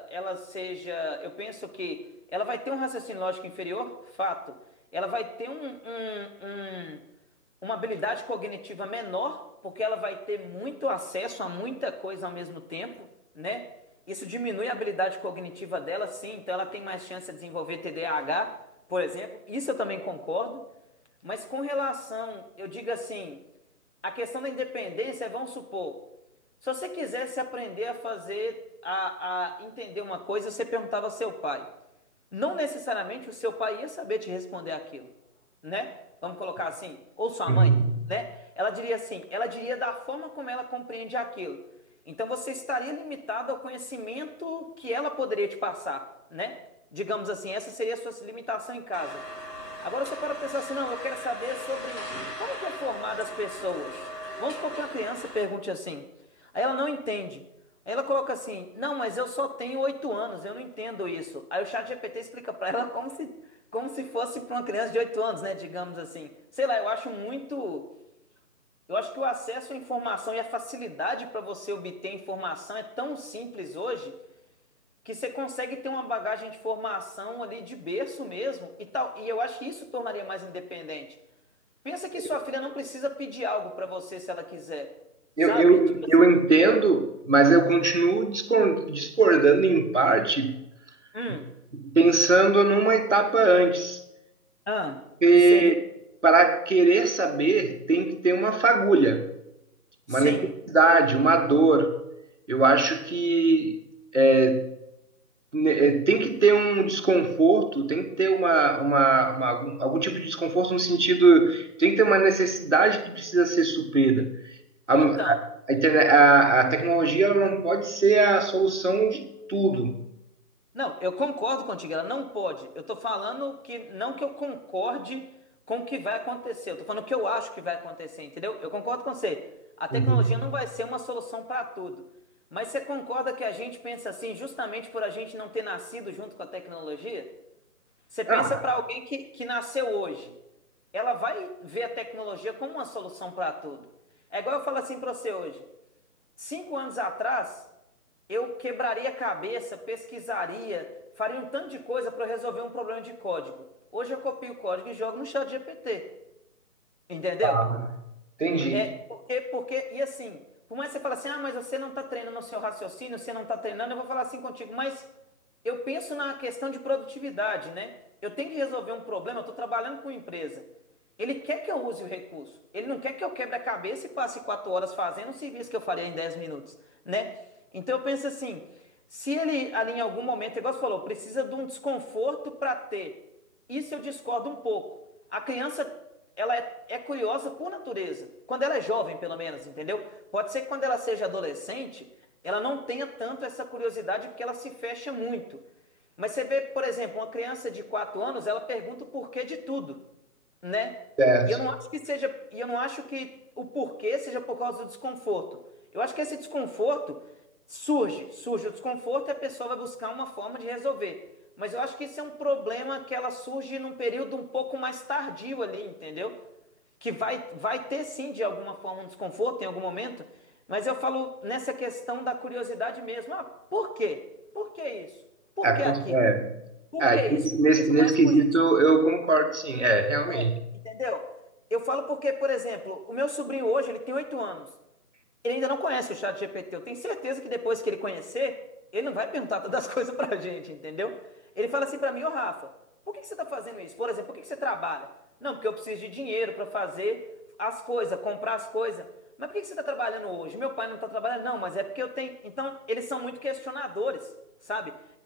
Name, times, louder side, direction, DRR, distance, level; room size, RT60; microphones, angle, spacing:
voice 1, 0.0-2.0 2.3-4.6 4.9-7.0 7.6-13.1 13.3-13.7 14.1-18.5 18.9-20.6 21.2-23.4 24.0-25.9 26.6-31.7 32.3-35.1 35.6-36.0 36.2-37.7 38.1-38.3 38.6-41.6 42.1-46.1 46.3-46.6 46.9-49.2 49.8-52.1 52.4-54.0 54.4-56.0 56.4-57.4 57.9-63.3 63.7-66.3 66.6-67.9 68.9-74.1 75.1-81.1 81.8-84.9 85.5-85.8 91.1-91.5 94.7-95.0 95.5-95.7 100.1-100.5 114.9-115.4 120.7-125.3 125.7-129.4 129.8-132.0 132.5-137.3 138.1-140.3 140.9-143.9 144.3-145.6 146.4-147.6 148.3-150.9 151.2-153.6 153.9-156.0 157.1-157.6 158.7-160.4 160.7-165.0 165.6-167.9 168.2-170.6 171.2-176.6 177.0-177.3 177.7-178.6 179.1-183.1 183.7-184.9 185.3-185.9 186.4-192.1 192.4-195.6 196.2-200.0 200.6-201.0 201.5-203.3 203.6-205.5 205.9-207.2 207.7-211.2 211.6-216.4 217.0-220.2 220.7-224.2 224.5-225.1 225.6-226.2 226.9-227.4 228.0-228.4 230.3-230.5 230.8-231.3 231.7-234.7 235.4-238.6 238.9-241.2 241.6-242.7 243.1-245.1 245.4-247.2 247.6-249.1 249.4-254.3 254.7-254.9, left 1 dB, 45° left, 6 dB, 1.1 m, -32 dB
voice 2, 37.5-38.0 85.4-90.6 91.3-91.4 91.7-94.0 95.2-95.7 96.2-99.3 100.1-100.4 100.7-102.0 102.5-103.8 104.1-104.7 105.5-114.3 114.9-115.4 115.7-120.0 129.9-130.5 138.3-138.5 157.4-157.9 158.4-158.8 201.2-201.5 225.6-226.5 227.0-230.6, right 3 dB, 50° right, 7 dB, 1.0 m, -21 dB
sound 1, 48.9-55.5, equal, 85° left, 3.6 m, -38 dB
13.5 x 9.9 x 4.0 m, 0.87 s
figure-of-eight pair, 160°, 47 cm